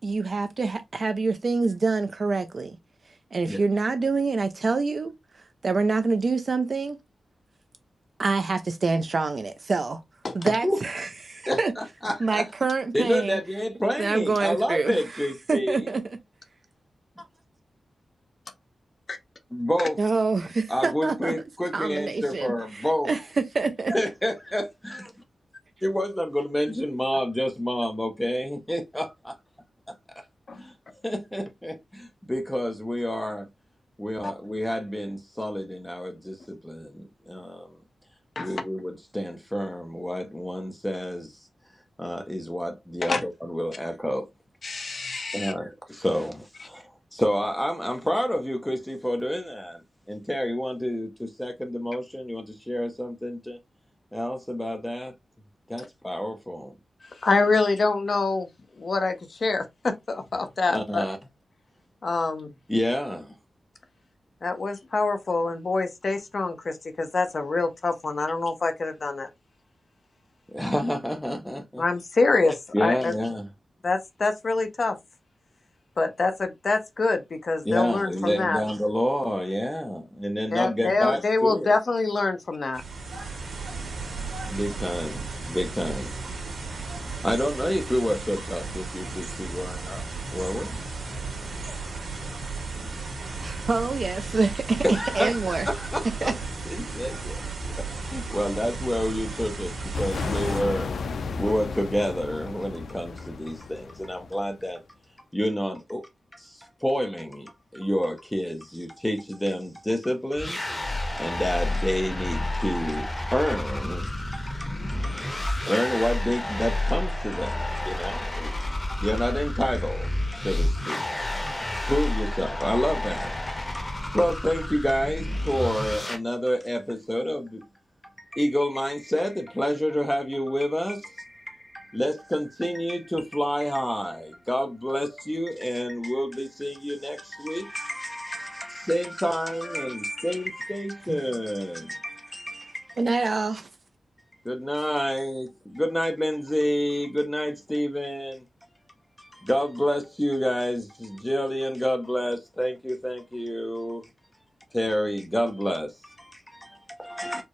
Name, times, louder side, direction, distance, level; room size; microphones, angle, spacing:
voice 1, 0.0-2.8 3.3-7.0 8.2-10.0 10.3-11.7 12.2-13.4 14.0-16.0 20.0-21.3 21.7-23.2 23.5-23.9 93.4-94.8 95.1-95.7 96.2-96.3 142.5-143.7 144.9-145.1, right 3 dB, 45° right, 0.4 m, -26 dB
voice 2, 11.5-12.5 12.9-15.9 19.5-20.0 20.7-23.1 23.9-25.0 25.8-29.3 30.6-30.7 31.0-33.5 34.0-37.8 38.4-41.4 42.0-44.3 45.3-49.8 50.1-53.6 54.1-55.1 55.7-56.7 60.7-61.2 62.7-63.3 70.5-71.8 72.7-73.5 77.6-81.7 84.5-86.1 87.2-90.1 90.3-90.8 94.8-96.3 96.7-97.4 97.7-100.9 101.3-104.8 105.3-106.0 106.3-127.6 128.3-143.0 144.4-148.4 149.2-154.1 154.7-157.4, equal, 5° left, 0.5 m, -29 dB
voice 3, 44.6-45.5 57.2-58.5 58.8-61.1 62.0-62.5 64.4-69.3 71.8-73.1 73.8-75.0 76.0-78.6 80.5-82.8, left 3 dB, 50° left, 0.6 m, -25 dB
sound 1, 82.7-100.6, right 3 dB, 80° right, 1.6 m, -35 dB
sound 2, 99.9-104.6, left 4 dB, 85° left, 0.4 m, -33 dB
sound 3, 110.4-126.2, left 1 dB, 25° left, 1.0 m, -30 dB
4.4 x 2.0 x 3.0 m
wide cardioid pair, 120°, 0 cm